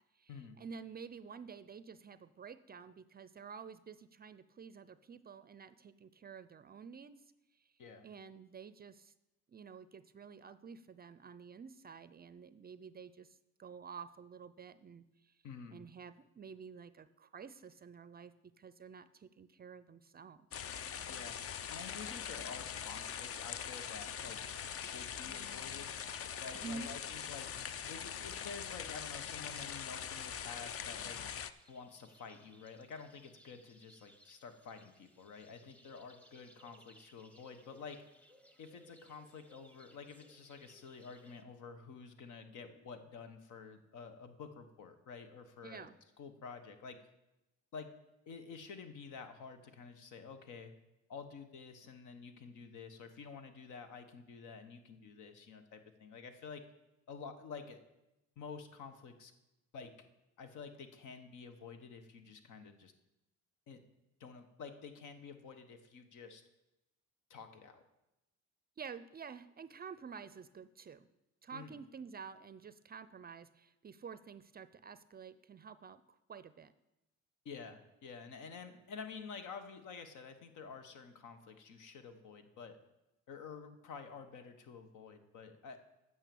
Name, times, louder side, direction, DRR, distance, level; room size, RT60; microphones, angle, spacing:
voice 1, 0.6-7.2 7.6-7.7 8.0-9.1 9.5-15.4 15.7-20.5 26.6-26.9 45.6-45.9 68.8-71.1 71.4-76.7, right 6 dB, 30° right, 14 dB, 0.4 m, -50 dB
voice 2, 15.4-15.8 21.1-21.4 21.7-24.4 24.8-25.9 26.4-27.5 27.9-31.2 31.7-38.0 38.6-45.9 46.2-47.0 47.7-47.9 48.3-50.7 51.1-56.6 57.1-57.8 58.4-59.3 59.7-60.1 60.4-62.9 63.7-63.9 64.2-66.4 67.3-67.8 71.5-71.8 77.4-82.8 83.3-85.8, left 5 dB, 80° left, 9 dB, 1.1 m, -50 dB
sound 1, 20.5-31.5, left 8 dB, 50° left, 0.5 m, -42 dB
sound 2, 31.5-41.4, left 1 dB, 5° left, 0.8 m, -64 dB
9.1 x 6.3 x 6.9 m, 0.94 s
cardioid pair, 90°, 30 cm